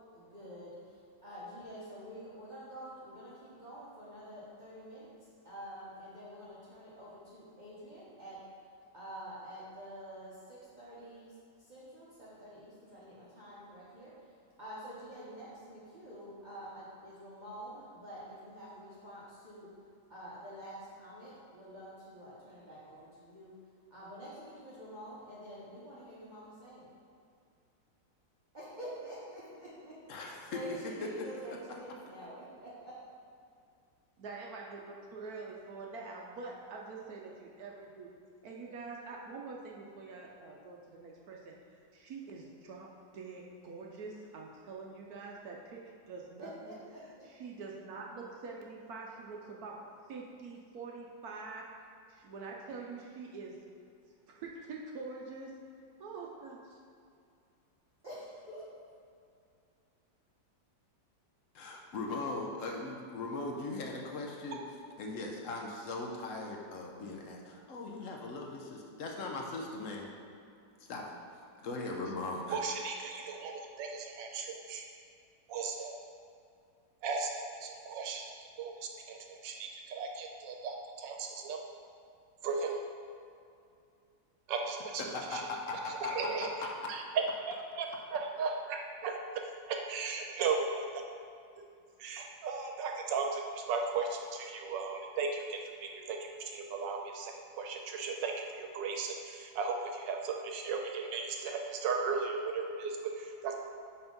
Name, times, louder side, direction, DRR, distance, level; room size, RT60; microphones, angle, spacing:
voice 1, 0.1-8.4 8.9-19.7 20.1-23.5 23.9-26.9 28.5-30.0 30.4-33.0 46.4-47.3 58.0-58.8, right 1 dB, 30° right, -10 dB, 0.9 m, -48 dB
voice 2, 30.1-30.6 31.2-31.3 61.5-64.6 65.0-70.1 70.9-71.0 71.6-72.6 85.0-86.1 86.4-86.5, left 3 dB, 60° left, 0 dB, 0.9 m, -39 dB
voice 3, 34.2-38.1 38.4-41.5 41.9-42.9 43.1-46.8 47.3-51.6 52.1-53.6 54.3-55.5 56.0-56.6, right 4 dB, 70° right, -1 dB, 1.0 m, -45 dB
voice 4, 72.5-74.8 75.5-76.1 77.0-81.6 82.4-82.8 84.5-85.0 85.3-85.5 86.1-91.0 91.6-91.7 92.0-103.6, right 4 dB, 90° right, 2 dB, 1.4 m, -36 dB
5.7 x 4.3 x 5.2 m, 2.5 s
omnidirectional pair, 1.9 m